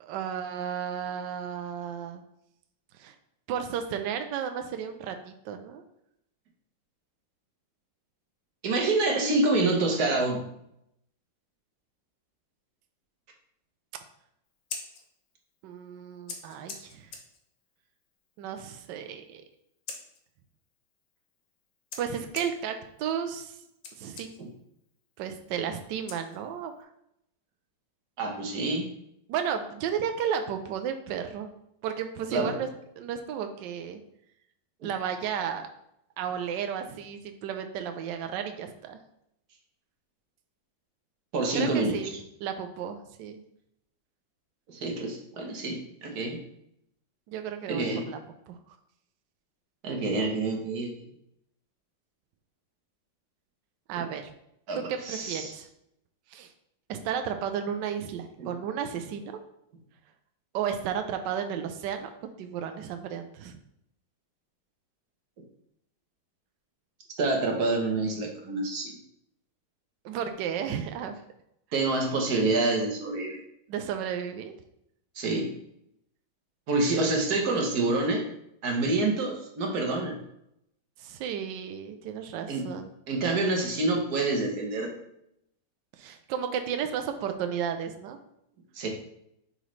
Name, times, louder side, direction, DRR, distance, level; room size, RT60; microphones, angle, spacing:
voice 1, 0.0-2.2 3.0-3.1 3.5-5.8 15.6-17.1 18.4-19.4 22.0-23.5 24.0-24.3 25.2-26.7 29.3-31.5 31.8-32.7 33.0-34.0 34.8-35.7 36.2-39.0 41.5-42.1 42.4-43.4 47.3-48.2 48.5-48.6 53.9-54.3 54.9-55.7 56.3-56.5 56.9-59.4 60.5-63.6 70.0-71.1 73.7-74.5 81.0-82.9 86.0-88.2, right 8 dB, 80° right, 6 dB, 1.2 m, -33 dB
voice 2, 8.6-10.5 24.4-24.5 28.2-28.9 32.3-32.5 34.8-34.9 41.3-42.0 44.7-46.4 47.7-48.0 49.8-50.9 54.0-54.1 54.7-54.8 55.0-55.5 58.4-58.5 67.2-69.0 71.7-73.4 75.1-75.5 76.7-78.3 78.6-80.2 82.5-82.7 83.1-84.9 88.7-88.9, right 2 dB, 60° right, 2 dB, 1.5 m, -27 dB
Scissors, 14.4-26.8, left 5 dB, 85° left, 1.7 m, -48 dB
7.7 x 4.0 x 3.2 m, 0.78 s
omnidirectional pair, 2.0 m